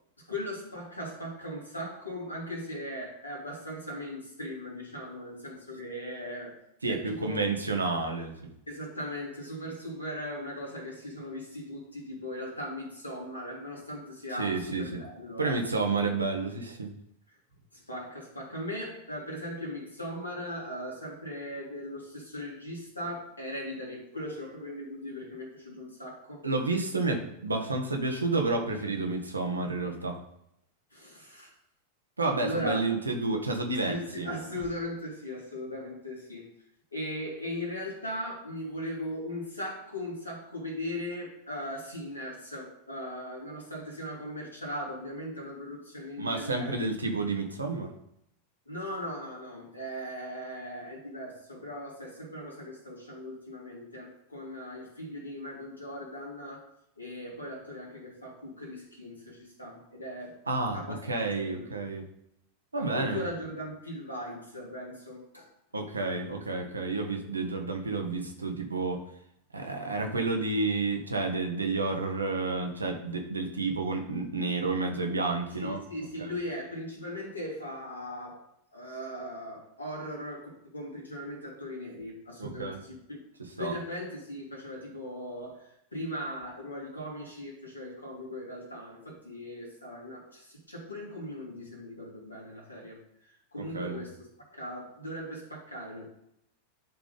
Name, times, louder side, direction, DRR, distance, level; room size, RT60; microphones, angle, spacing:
voice 1, 0.2-6.6 6.9-7.5 8.7-15.6 17.7-26.5 30.9-31.5 32.4-32.8 33.8-36.5 36.9-46.8 48.7-56.7 57.0-60.4 60.7-61.0 61.3-61.7 62.8-65.5 75.6-78.4 78.7-83.2 83.6-93.0 93.5-96.1, equal, 80° left, -2 dB, 2.6 m, -39 dB
voice 2, 6.8-8.3 14.4-15.0 15.4-16.9 26.4-30.2 32.2-34.3 46.2-47.9 60.5-62.0 62.7-63.2 65.7-69.0 69.5-75.8 76.2-76.3 82.4-82.8 83.4-83.7 93.7-94.0, right 3 dB, 80° right, 3 dB, 1.2 m, -30 dB
11.0 x 3.6 x 4.0 m, 0.76 s
figure-of-eight pair, 90°, 0 cm